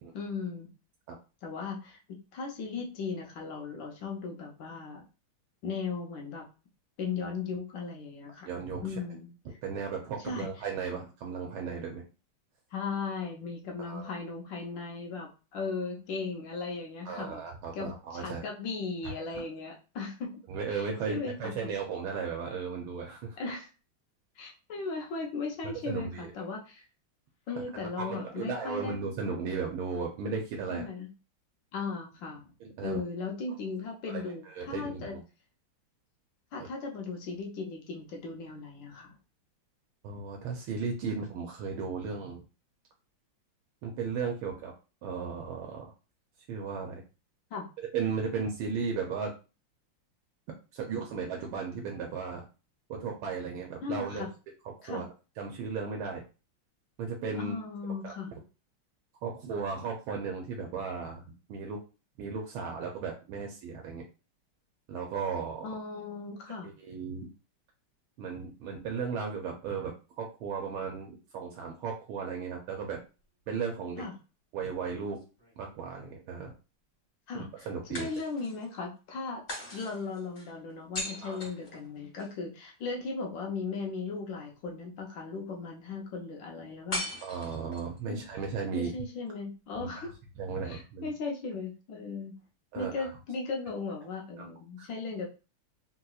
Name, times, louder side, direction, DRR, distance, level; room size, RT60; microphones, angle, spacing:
voice 1, 0.1-0.7 1.4-2.0 2.3-5.0 5.6-6.4 7.0-8.5 8.8-9.3 10.2-10.5 12.7-17.4 17.7-20.3 20.7-21.8 23.4-23.7 24.4-26.9 27.5-29.0 30.7-31.1 31.7-32.5 32.8-35.1 36.5-39.1 47.5-47.7 53.8-54.3 54.8-55.0 57.4-58.3 65.6-66.7 74.0-74.1 77.3-77.7 78.0-79.4 79.7-87.0 88.1-88.3 88.7-90.1 90.6-92.3 92.7-95.3, left 4 dB, 70° left, 1 dB, 1.4 m, -37 dB
voice 2, 8.5-8.8 9.6-12.0 13.8-14.1 17.1-18.4 19.3-19.4 20.5-23.4 25.9-26.3 27.7-30.9 32.6-33.0 34.1-35.2 40.0-42.4 43.8-44.7 45.0-45.9 46.5-47.0 47.8-49.3 50.7-52.5 52.9-54.3 54.8-55.1 55.4-56.2 57.0-57.5 58.0-58.1 59.2-61.8 62.2-64.0 64.9-65.6 66.6-67.3 68.2-73.0 73.5-74.0 74.5-75.2 75.6-76.5 77.7-78.1 81.2-81.4 87.2-88.9 89.8-89.9 90.4-91.1 92.7-93.1 94.8-94.9, right 5 dB, 80° right, 0 dB, 1.5 m, -35 dB
sound 1, 74.8-75.9 77.9-78.7 79.5-82.3 86.9-88.0, left 1 dB, 35° left, 2.1 m, -40 dB
3.8 x 2.8 x 2.3 m, 0.32 s
omnidirectional pair, 2.3 m